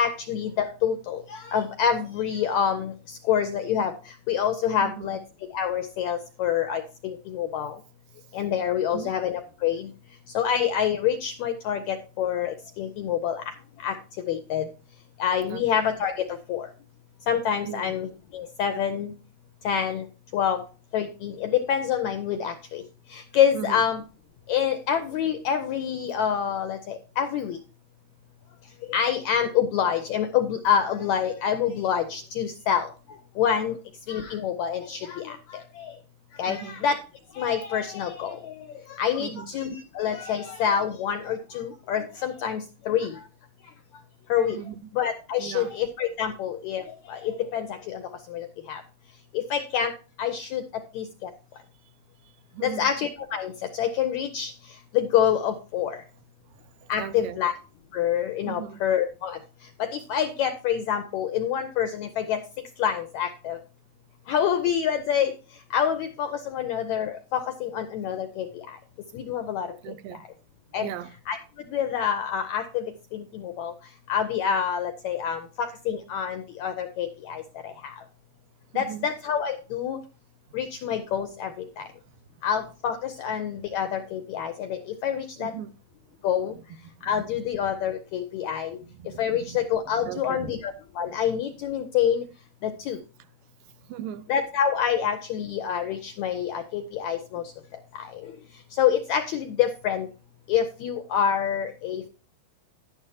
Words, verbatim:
actually the total of every um scores that you have. We also have, let's say, our sales for uh, Xfinity Mobile, and there we also have an upgrade. So I I reached my target for Xfinity Mobile ac- activated. I We have a target of four. Sometimes I'm hitting seven, ten, twelve, thirteen. It depends on my mood actually, because Mm-hmm. um in every every uh let's say every week I am obliged. I'm ob- uh, obliged. I'm obliged to sell one Xfinity Mobile and it should be active. Okay, Mm-hmm. that is my personal goal. I need to, Mm-hmm. let's say, sell one or two or sometimes three per week. Mm-hmm. But I should, Yeah. if for example, if uh, it depends actually on the customer that you have. If I can't, I should at least get one. That's Mm-hmm. actually my mindset, so I can reach the goal of four active Okay. lines per you know Mm-hmm. per month. But if I get, for example, in one person, if I get six lines active, I will be, let's say, I will be focusing on another focusing on another K P I because we do have a lot of Okay. K P Is. Okay? Yeah. I put with uh, uh, active Xfinity Mobile. I'll be uh let's say um focusing on the other K P Is that I have. That's Mm-hmm. that's how I do reach my goals every time. I'll focus on the other K P Is, and then if I reach that Mm-hmm. goal, I'll do the other K P I. If I reach the goal, I'll do Okay. on the other one. I need to maintain the two. Mm-hmm. That's how I actually uh, reach my uh, K P Is most of the time. So it's actually different if you are a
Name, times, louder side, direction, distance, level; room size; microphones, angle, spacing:
voice 1, 0.0-3.9 4.3-5.2 5.5-7.7 8.3-9.9 10.3-13.4 13.8-13.9 14.3-14.7 15.2-16.7 17.3-19.1 19.6-20.0 20.3-20.6 20.9-22.8 23.1-24.0 24.5-27.6 28.9-32.9 33.4-33.8 34.1-35.9 36.4-37.0 37.3-38.5 39.0-43.2 44.3-44.6 44.9-48.0 48.3-48.8 49.3-49.9 50.2-51.3 52.6-54.5 54.9-56.0 56.9-57.5 57.9-59.4 59.8-62.4 62.8-63.6 64.3-65.3 65.7-68.5 69.1-69.7 70.7-70.9 71.3-71.4 71.7-72.9 73.1-73.7 74.1-77.7 78.7-80.0 80.5-81.5 81.8-81.9 82.4-85.5 86.2-86.5 87.0-88.8 89.2-92.2 92.6-93.0 94.3-97.4 98.7-100.1 100.5-102.1, left 8 dB, 80° left, 1.6 m, -27 dB
voice 2, 4.8-5.2 8.9-9.1 15.5-15.7 17.6-17.9 23.5-23.8 36.5-36.8 39.2-39.5 44.5-44.8 45.4-45.7 52.5-52.9 56.6-57.4 58.4-58.8 69.8-70.3 70.8-71.1 78.7-79.1 85.4-85.8 87.0-87.4 88.8-90.5 91.0-91.2 93.9-94.3, right 10 dB, 80° right, 2.2 m, -38 dB
11.5 x 9.7 x 2.8 m
omnidirectional pair, 4.0 m